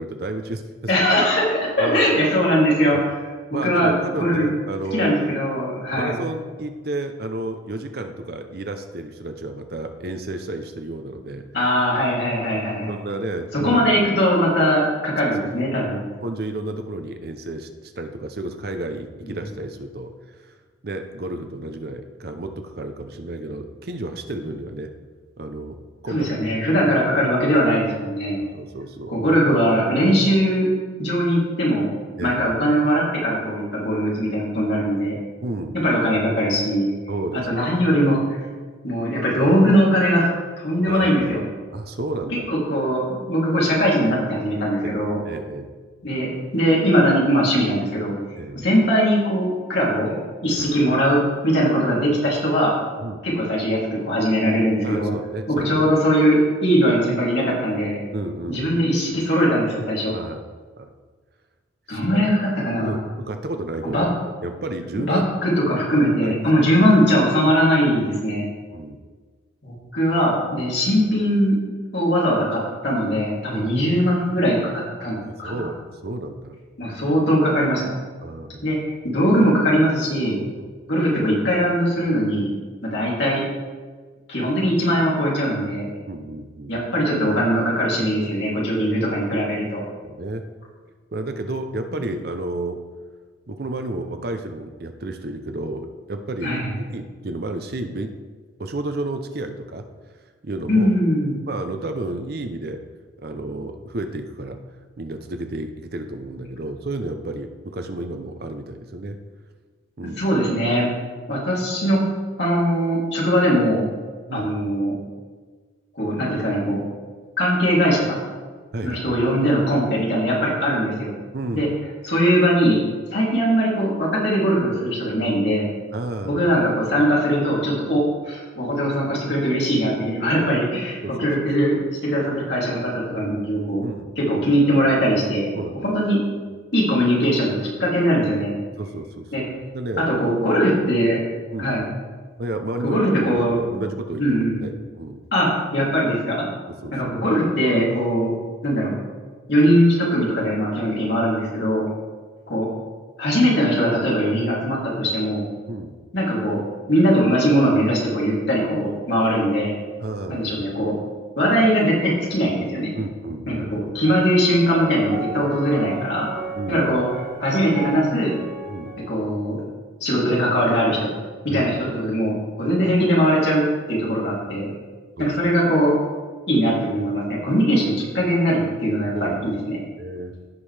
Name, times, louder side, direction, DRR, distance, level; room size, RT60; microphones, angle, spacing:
voice 1, 0.0-1.1 1.8-2.1 3.0-3.1 3.5-5.2 6.0-11.5 12.9-13.8 15.3-15.5 16.2-20.5 20.8-24.9 25.4-26.3 28.4-29.1 32.2-32.5 35.4-35.8 37.1-37.6 40.9-41.3 41.7-42.5 44.8-45.0 45.2-45.7 48.4-48.6 50.6-50.8 53.0-53.2 54.8-55.9 58.1-58.7 60.1-60.4 60.8-60.9 61.9-62.2 62.8-64.0 64.4-65.3 66.2-66.4 68.7-69.0 73.5-73.7 75.2-76.6 78.2-78.7 86.1-86.7 89.7-89.8 90.0-90.5 91.1-92.8 93.5-98.1 98.6-99.9 100.4-101.0 101.5-102.9 103.2-104.6 105.0-109.2 110.0-110.2 114.3-114.5 118.7-119.2 121.3-121.8 125.9-126.4 131.0-131.5 133.2-133.5 133.8-134.1 135.6-135.7 138.8-140.1 141.5-141.8 142.4-145.2 146.7-147.0 155.7-156.0 160.0-160.7 163.0-163.7 166.5-166.9 168.7-169.0 171.5-171.7 175.2-175.4 179.1-179.4 180.0-180.4, right 2 dB, 50° right, 7 dB, 0.6 m, -31 dB
voice 2, 0.9-3.0 3.5-4.5 4.9-6.1 11.5-12.9 13.5-16.0 19.2-19.3 26.1-28.4 29.1-30.7 31.0-31.9 32.2-35.2 35.8-36.9 37.3-38.2 38.8-40.3 40.6-41.4 42.5-45.2 46.0-48.1 48.6-50.1 50.4-52.7 53.2-55.1 55.5-58.0 58.5-60.1 61.9-63.0 63.8-64.1 64.9-68.5 69.6-71.6 71.9-75.7 76.8-77.9 78.6-78.8 79.0-80.4 80.9-82.5 82.8-83.4 84.3-85.9 86.7-89.8 96.4-96.7 100.7-101.4 110.2-110.9 111.3-112.0 112.4-113.8 114.3-114.9 116.0-116.8 117.4-118.2 118.8-121.1 121.5-121.7 122.0-122.8 123.1-125.7 126.2-133.8 134.2-135.5 135.8-136.2 136.7-138.5 139.3-139.4 140.0-141.2 141.6-141.8 142.8-143.8 144.2-144.6 145.3-146.5 146.9-148.3 148.6-148.9 149.5-151.9 152.5-152.7 153.2-155.5 156.1-156.6 156.9-159.7 160.3-160.9 161.4-162.9 163.5-166.3 166.7-167.0 167.4-168.4 169.1-169.6 170.0-171.1 171.4-173.6 173.9-174.7 175.2-175.9 176.5-179.8, equal, 60° left, -5 dB, 3.0 m, -20 dB
s layered piano alt, 164.0-169.1, right 4 dB, 80° right, 2.1 m, -34 dB
16.0 x 5.3 x 3.3 m, 1.4 s
head